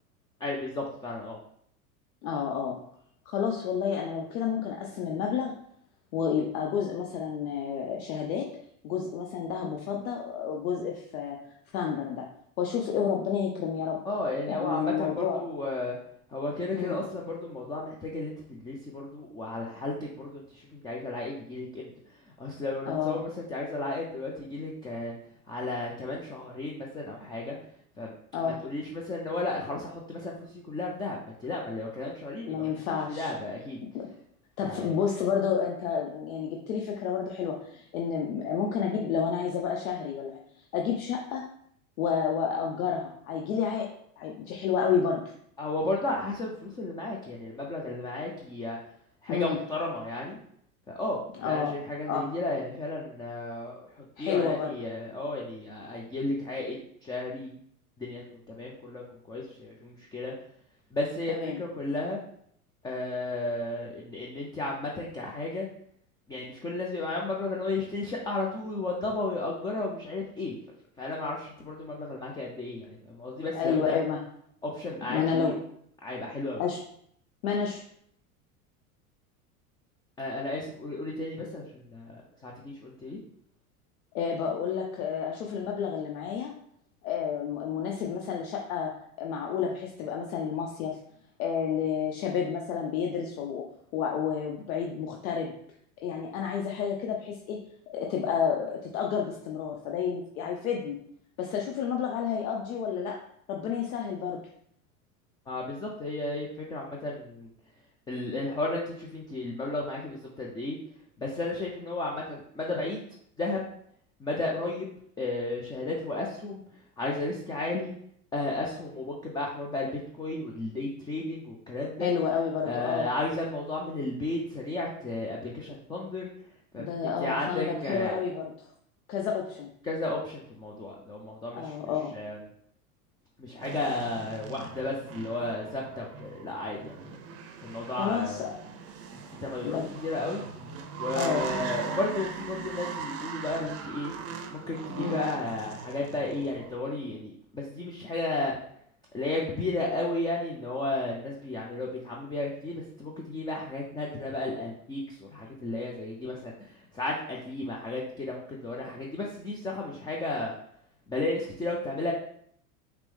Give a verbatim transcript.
أيوه بالضبط فعلًا آه. آه، آه، خلاص والله أنا لو كده ممكن أقسّم المبلغ، ويبقى جزء مثلًا شهادات، جزء مثلًا دهب وفضة، جزء في في فندم ده، وأشوف إيه وربنا يكرم يا رب، آه، يعني هو يعني عامةً الموضوع برضه هو كده، كده إمم. أصلًا برضه الموضوع محتاج إن أنتِ تدرسي برضه، وعلى حالتِك برضه أنتِ شوفي أنتِ عايزة العائد ييجي لِك إمتى، أصل لو نتصور آه. مثلًا أنتِ عايزة العائد دلوقتي ييجي لِك على كمان شهرين مثلًا أو حاجة، فما آه. تقوليش مثلًا إن هو لأ خلاص هاحط مثلًا فلوسي كلها في دهب، ما أنتِ لأ، ما اللي هو كمان شهرين ما يبقى ما تحطيش في دهب ينفعش. أكيد. طب ف بُص برضه أنت يعني جِبت لي فكرة برضه حلوة، إن ممكن أجيب لو أنا عايزة بقى شهري والّا حاجة، أجيب شقة و وأأجرها، هييجي لي عائد، دي حلوة أوي برضه. هو برضه على حسب الفلوس اللي معاكِ، يعني المبلغ اللي معاكِ حاجة إمم. محترمة يعني، فآه، فأنا شايف آه، حاجة زي دي آه. لأ يعني فعلًا حطيها حلوة يعني برضه. آه، يعني هيجيب لِك عائد شهري، الدنيا تكون تمام، كله هيكون كويس، مش هيبقى في مشكلة، بس هي الفكرة تمام. كلها آآ، إن إن أنتِ عامةً كحاجة يعني مش كل الناس بيبقى معاهم مبلغ إن هو يشتري شقة على طول ويوضبها ويأجرها ومش عارف إيه، ف ف فأنا ما أعرفش أنتِ برضه المبلغ اللي معاكِ قد إيه يعني، فاهمة قصدي؟ بس لو أيوه، ده أيوه ما option ما معاكِ أنا لو هيبقى حلو أوي. أش ما أنا ش أ أنا آسف قولي قولي تاني بس عشان ما سمعتكيش قُلتِ إيه؟ آآ باقول لك أشوف المبلغ اللي معايا آآ م مناسب مثلًا لشقة معقولة بحيث تبقى مثلًا لمصيف، آآ لشباب مثلًا بيدرس و و وبعيد مغترب، يعني أنا عايزة حاجة كده بحيث إيه، تبقى تتأجر باستمرار، فده ي هيفيدني، بس أشوف المبلغ هل هيقضّي والّا لأ، ربنا يسهّل برضه. آه بالضبط، هي هي الفكرة عامةً ال الحوار إن أنتِ تشوفي أنتِ المبلغ معاكِ بالضبط قد إيه، بس أنا شايف إن هو عامةً مدى بعيد دهب، مدى قريب آآ شهادات وأسهم، عايزة risk عالي آآ أسهم وممكن بقى حوار بقى البيتكوين والday trading والكلام ده، حلو أوي برضه آآ آه. عايزة الموضوع من البيت سريع ت application thunder، ده فأنتِ آه عندِك thunder حلو أوي برضه، كذا option. كذا option في الموضوع، اللي هو الموضوع مش آه، مش آه. مش حاجة واحدة بس اللي هو ثابتة وكده، لأ عادي يعني الموضوع خلاص فيه تغيرات ب كتيرة أوي، آه. وبرضه في برضه ناس بيقولوا بقى إن أنتِ إيه، ممكن تجيبي بقى حاجات بقى إيه يعني تدوري يعني، بس دي مش حاجة اللي هي كبيرة أوي يعني إن هو الناس بيعملوها بيتعاملوا بيها كتير، بس أنتِ ممكن تجيبي بقى حاجات نادرة بقى الantiques والحاجات اللي هي زي دي مثلًا، ساعات قديمة حاجات كده ممكن تدوري على الحاجات دي، بس دي الصراحة مش حاجة بالاقي ناس كتير أوي بتعملها.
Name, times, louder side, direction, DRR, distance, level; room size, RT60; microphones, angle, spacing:
voice 1, 0.4-1.4 14.0-16.0 16.3-25.1 25.5-27.6 28.0-28.1 28.4-33.8 34.6-35.0 45.6-48.8 49.2-50.4 50.9-57.5 58.0-60.3 60.9-62.2 62.8-65.7 66.3-70.6 71.0-74.0 74.6-75.5 76.0-76.6 80.2-83.2 105.5-107.5 108.1-110.8 111.2-113.0 113.4-113.6 114.2-114.9 115.2-117.9 118.3-122.1 122.7-126.3 126.7-126.9 127.2-128.2 129.8-132.4 133.4-137.2 137.6-138.5 139.1-140.4 141.0-144.1 144.5-148.6 149.1-160.5 161.1-162.1, left 2 dB, 10° left, -1 dB, 0.3 m, -33 dB
voice 2, 2.2-2.8 3.3-5.5 6.1-8.5 8.8-11.4 11.7-12.3 12.6-14.0 14.5-15.4 16.7-17.0 22.9-23.2 28.3-28.6 32.5-33.3 33.9-34.1 34.6-40.3 40.7-41.4 42.0-43.9 44.2-45.2 49.3-49.6 51.4-51.7 52.1-52.3 54.2-54.7 61.3-61.6 73.5-74.2 75.1-75.5 76.6-76.8 77.4-77.8 84.1-86.5 87.0-88.9 89.2-91.0 91.4-93.6 93.9-95.5 96.0-97.6 97.9-101.0 101.4-103.2 103.5-104.4 122.0-123.1 126.8-128.5 129.1-129.7 131.5-132.2 138.0-138.5 139.6-139.9 141.1-141.5 145.0-145.2, left 7 dB, 70° left, 0 dB, 0.7 m, -30 dB
sound 1, 133.6-146.8, right 5 dB, 35° right, 0.6 m, -40 dB
5.9 x 2.0 x 3.2 m, 0.68 s
hypercardioid pair, 90°, 44 cm